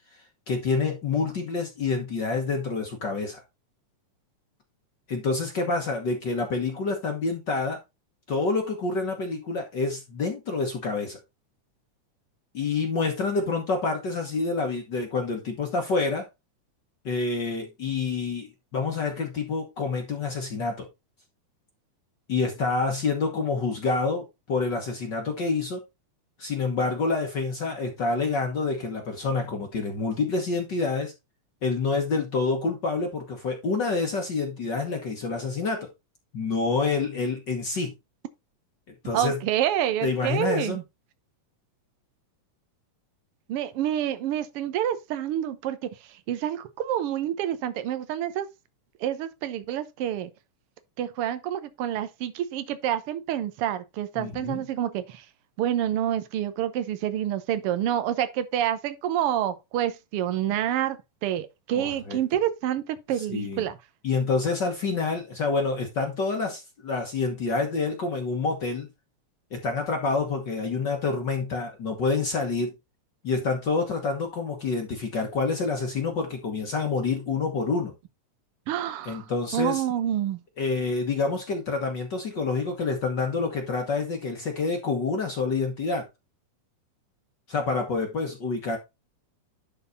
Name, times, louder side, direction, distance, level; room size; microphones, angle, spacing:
voice 1, 0.1-3.4 5.1-7.8 8.3-11.2 12.5-16.3 17.0-20.9 22.3-25.8 26.4-31.1 31.6-35.9 36.3-37.9 39.0-39.4 40.0-40.8 54.2-54.6 61.7-62.2 63.2-63.6 64.0-68.9 69.5-72.7 73.2-77.9 79.0-79.8 80.6-86.1 87.5-88.8, left 4 dB, 50° left, 1.4 m, -27 dB
voice 2, 39.1-40.8 43.5-45.9 46.3-48.5 49.0-50.3 51.0-55.2 55.6-63.8 78.7-79.2 79.5-80.4, right 11 dB, 70° right, 1.4 m, -28 dB
11.0 x 4.1 x 4.0 m
omnidirectional pair, 3.6 m